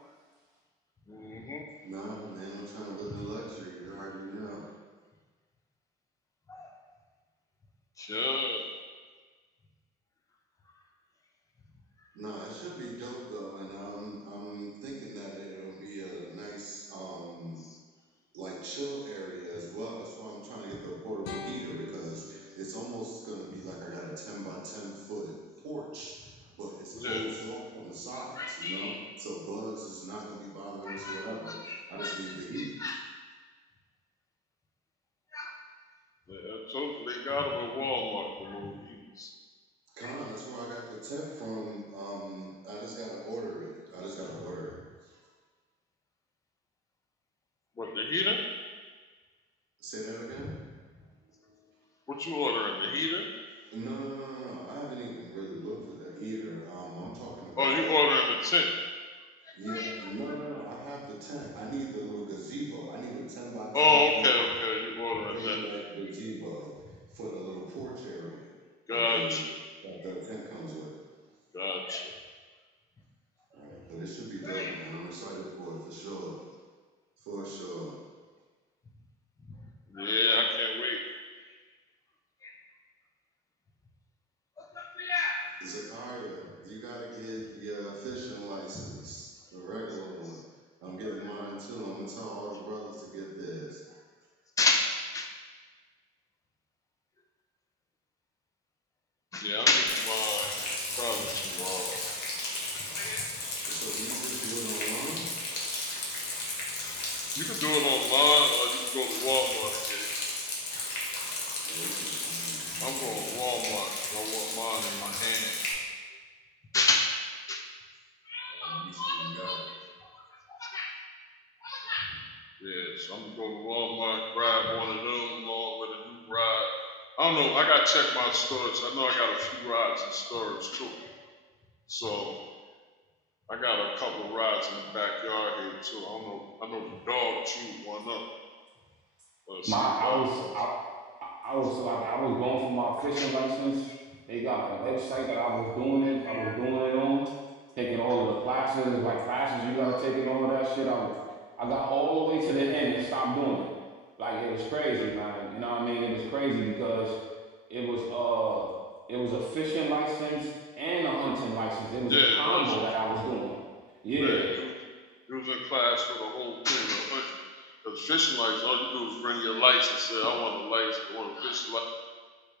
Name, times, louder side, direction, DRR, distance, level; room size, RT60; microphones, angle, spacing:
voice 1, 1.1-1.6 6.5-6.7 8.0-8.7 27.0-27.2 28.4-28.9 30.9-32.2 32.6-33.0 35.3-35.5 36.3-39.3 40.0-40.1 47.8-48.4 52.1-53.3 57.6-58.7 59.7-59.9 63.7-65.6 68.9-69.4 71.5-72.1 74.4-74.7 79.9-81.0 82.4-82.5 84.6-85.4 94.6-95.3 99.3-100.5 101.0-102.0 103.0-103.3 105.9-106.0 106.8-107.0 107.4-110.1 112.8-115.6 116.7-117.6 118.3-119.6 120.2-120.9 121.6-122.2 122.6-126.7 127.2-131.1 131.9-132.4 133.5-138.2 139.5-140.5 143.2-143.3 145.1-145.2 146.2-146.6 149.8-150.1 155.0-155.1 162.1-162.8 164.2-164.7 165.3-171.8, left 3 dB, 20° left, 2 dB, 0.4 m, -30 dB
voice 2, 1.8-4.6 12.1-17.6 18.3-25.3 25.6-33.0 39.9-45.3 49.8-50.5 51.2-51.8 53.6-58.0 59.5-64.4 65.3-68.5 68.9-69.4 69.8-70.9 71.2-71.3 73.5-76.5 77.2-78.0 85.6-90.4 90.8-94.0 103.7-105.3 111.6-113.3 118.5-119.7, right 1 dB, 85° right, -4 dB, 0.7 m, -40 dB
sound 1, 21.2-24.2, left 4 dB, 90° left, 0.4 m, -46 dB
Rain, 99.9-115.7, left 2 dB, 75° left, 0.9 m, -34 dB
voice 3, 139.7-140.7 141.4-143.9 144.3-147.3 147.8-151.1 151.6-153.7 154.2-157.2 157.7-158.7 159.1-163.6 164.0-164.5, right 3 dB, 50° right, -4 dB, 0.5 m, -29 dB
3.2 x 2.4 x 3.2 m, 1.4 s
cardioid pair, 110°, 17 cm